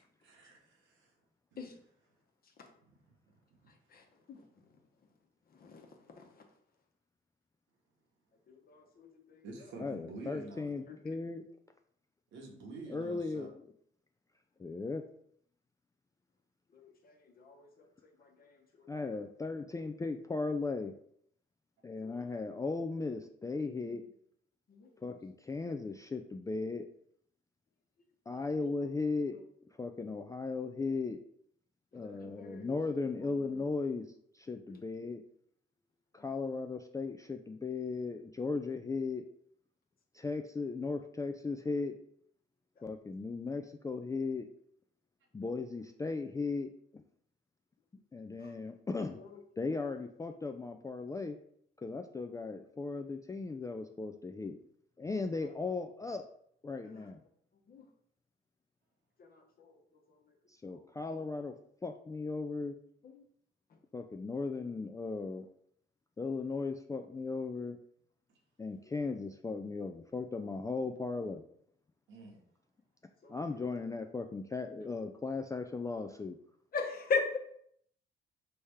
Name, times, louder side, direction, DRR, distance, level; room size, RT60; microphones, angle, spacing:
voice 1, 0.2-1.1 3.3-3.4 9.4-10.7 12.3-13.5 72.1-72.4, right 3 dB, 75° right, 1 dB, 1.2 m, -48 dB
voice 2, 3.7-4.7 5.5-6.5 8.5-9.7 10.4-10.5 10.9-11.0 16.7-19.2 22.0-22.4 23.8-24.1 24.7-25.2 28.3-28.7 29.3-29.4 31.9-32.8 33.0-33.7 34.7-34.8 36.2-36.3 42.8-42.9 48.3-48.5 49.1-49.4 55.4-55.5 56.8-57.1 57.5-57.9 59.2-60.4 60.7-60.9 63.0-63.2 63.7-63.8 68.8-68.9 73.2-73.8 76.7-77.4, left 4 dB, 50° left, 2 dB, 1.0 m, -42 dB
voice 3, 9.8-11.4 12.9-13.7 14.6-15.0 18.9-20.9 21.8-24.0 25.0-26.9 28.3-29.4 29.8-31.2 31.9-34.1 34.3-35.2 36.1-39.2 40.1-42.0 42.8-44.5 45.3-47.0 48.1-49.2 49.6-51.4 51.8-54.6 55.0-56.2 56.6-57.2 60.6-61.5 61.8-62.7 63.9-65.5 66.2-67.8 68.6-71.4 73.3-76.4, left 3 dB, 15° left, 5 dB, 0.3 m, -37 dB
4.2 x 3.3 x 3.5 m, 0.67 s
cardioid pair, 90°, 20 cm